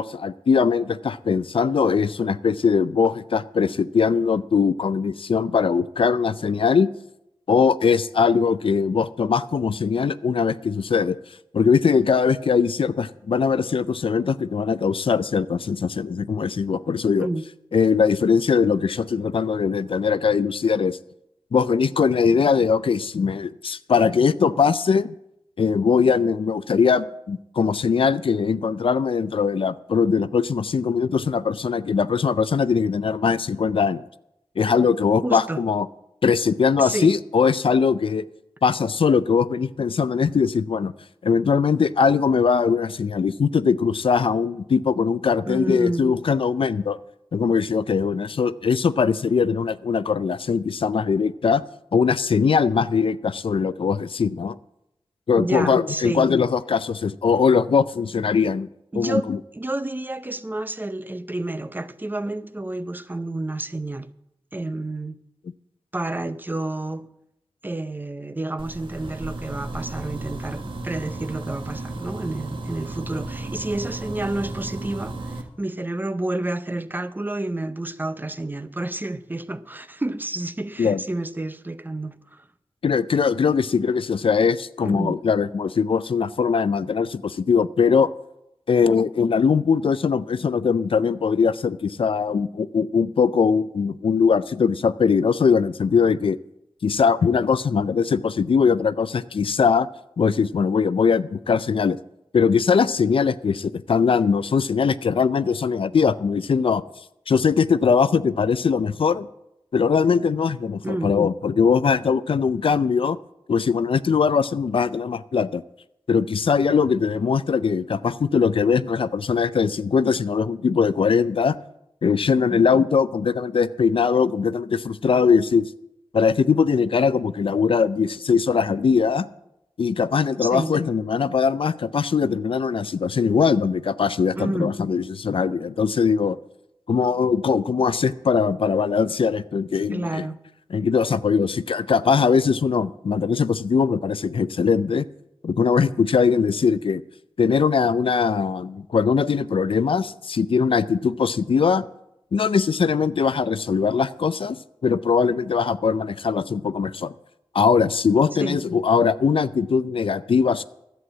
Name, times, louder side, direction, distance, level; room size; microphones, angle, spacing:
voice 1, 0.0-6.9 7.5-11.2 11.5-17.3 17.7-21.0 21.5-25.2 25.6-34.0 34.6-35.9 36.2-38.2 38.6-40.9 41.2-47.0 47.3-51.6 51.9-54.6 55.3-58.7 58.9-59.4 80.8-81.0 82.8-88.1 88.7-96.4 96.8-99.9 100.2-102.0 102.3-106.8 107.3-109.3 109.7-113.2 113.5-115.6 116.1-121.6 122.0-125.7 126.1-129.3 129.8-136.4 136.9-140.3 140.7-145.1 145.4-147.0 147.4-151.8 152.3-154.6 154.8-157.1 157.5-160.6, left 6 dB, 70° left, 0.4 m, -21 dB
voice 2, 35.2-35.6 36.8-37.1 45.4-46.1 55.4-56.3 58.9-59.3 59.5-64.1 64.5-65.2 65.9-67.1 67.6-82.5 84.8-85.2 110.8-111.1 122.5-122.6 130.4-130.7 134.4-134.7 139.9-140.4 158.4-158.6, right 2 dB, 20° right, 0.6 m, -29 dB
sound 1, 68.6-75.4, right 2 dB, 60° right, 1.4 m, -34 dB
11.5 x 7.9 x 7.6 m
wide cardioid pair, 85°, 10 cm